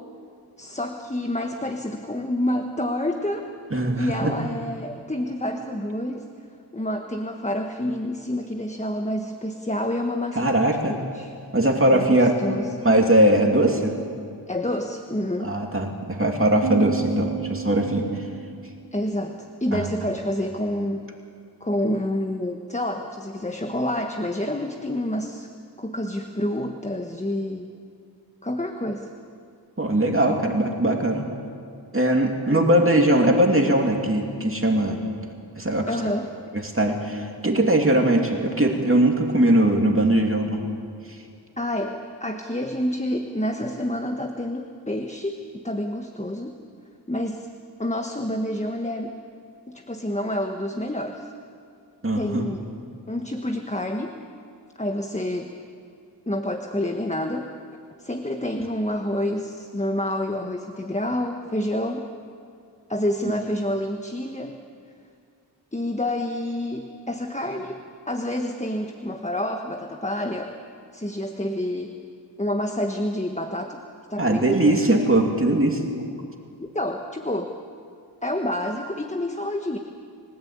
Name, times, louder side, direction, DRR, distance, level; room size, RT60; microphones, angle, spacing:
voice 1, 0.6-3.5 4.0-6.3 6.7-11.3 11.9-12.8 14.5-15.6 18.9-21.1 21.6-25.5 25.8-27.7 28.4-29.1 32.5-32.7 35.9-36.3 41.6-46.6 47.1-47.5 47.8-49.1 49.7-51.2 52.1-52.7 53.1-54.2 54.7-55.5 56.3-57.5 58.0-62.1 62.9-64.6 65.7-70.5 70.9-71.9 72.4-73.8 74.1-74.8 76.6-77.5 78.2-79.8, left 1 dB, 15° left, 4 dB, 1.3 m, -28 dB
voice 2, 3.7-4.3 10.4-11.0 11.5-13.9 15.4-18.1 19.7-19.9 29.8-31.3 31.9-35.0 35.6-36.1 36.5-40.6 52.0-52.5 74.2-75.8, right 1 dB, 30° right, 1 dB, 2.5 m, -20 dB
sound 1, 16.6-19.1, right 6 dB, 65° right, 2.2 m, -31 dB
30.0 x 15.0 x 8.7 m, 2.3 s
wide cardioid pair, 70°, 44 cm